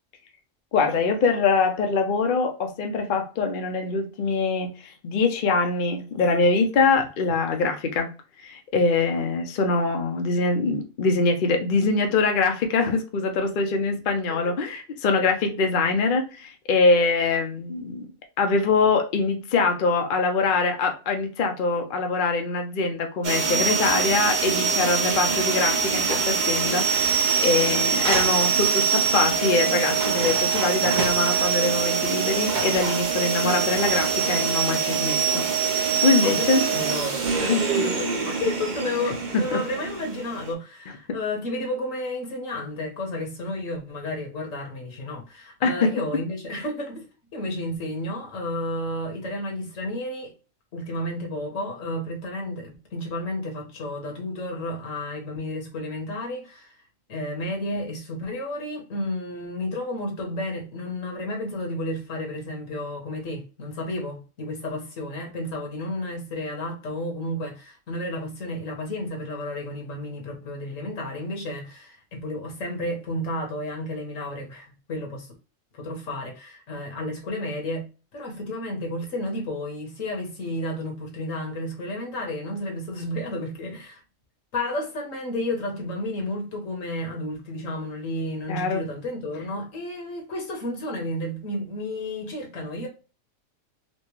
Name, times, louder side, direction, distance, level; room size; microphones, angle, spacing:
voice 1, 0.7-8.1 8.4-18.1 18.4-36.6 37.4-37.9 39.3-39.6 45.6-45.9 88.5-88.8, left 4 dB, 50° left, 0.6 m, -23 dB
sound 1, 23.2-40.5, right 6 dB, 45° right, 0.7 m, -24 dB
voice 2, 36.2-37.2 37.5-47.0 47.3-50.3 50.7-56.7 57.1-75.3 75.7-77.9 78.1-84.0 84.5-92.9, left 1 dB, 70° left, 1.5 m, -32 dB
4.3 x 2.2 x 2.9 m
omnidirectional pair, 1.4 m